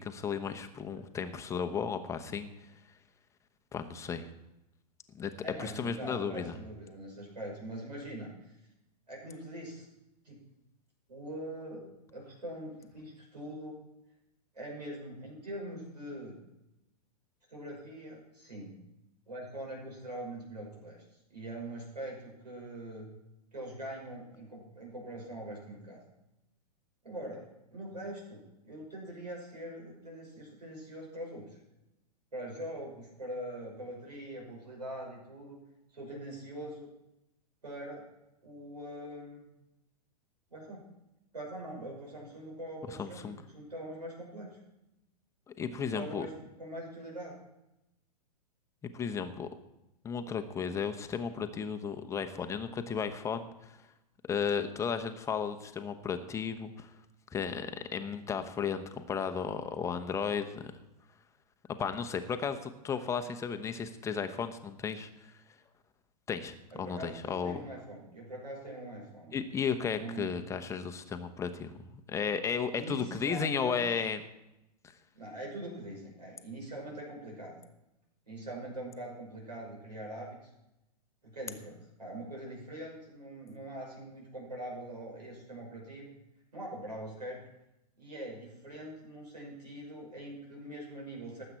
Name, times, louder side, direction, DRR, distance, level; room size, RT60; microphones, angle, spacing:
voice 1, 0.0-2.5 3.7-4.3 5.1-5.3 5.6-6.5 42.9-43.4 45.6-46.3 48.9-49.5 50.0-53.8 54.2-56.9 57.3-60.7 61.8-65.1 66.3-67.6 69.3-71.8 72.1-74.2, left 6 dB, 15° left, 8 dB, 0.9 m, -34 dB
voice 2, 5.4-8.5 9.1-9.9 10.2-10.4 11.1-11.8 12.1-13.8 14.5-16.4 17.5-18.7 19.3-21.0 21.3-23.1 23.5-26.0 27.0-27.4 27.7-31.5 32.3-35.6 35.9-36.9 37.6-38.0 38.4-39.4 40.5-40.8 41.3-44.6 45.8-47.4 66.7-69.3 70.0-70.3 72.7-73.8 75.1-77.5 78.3-80.5 81.2-86.1 86.5-87.4 88.0-91.4, right 1 dB, 80° right, -2 dB, 5.6 m, -43 dB
18.5 x 7.9 x 4.4 m, 0.90 s
figure-of-eight pair, 105°, 21 cm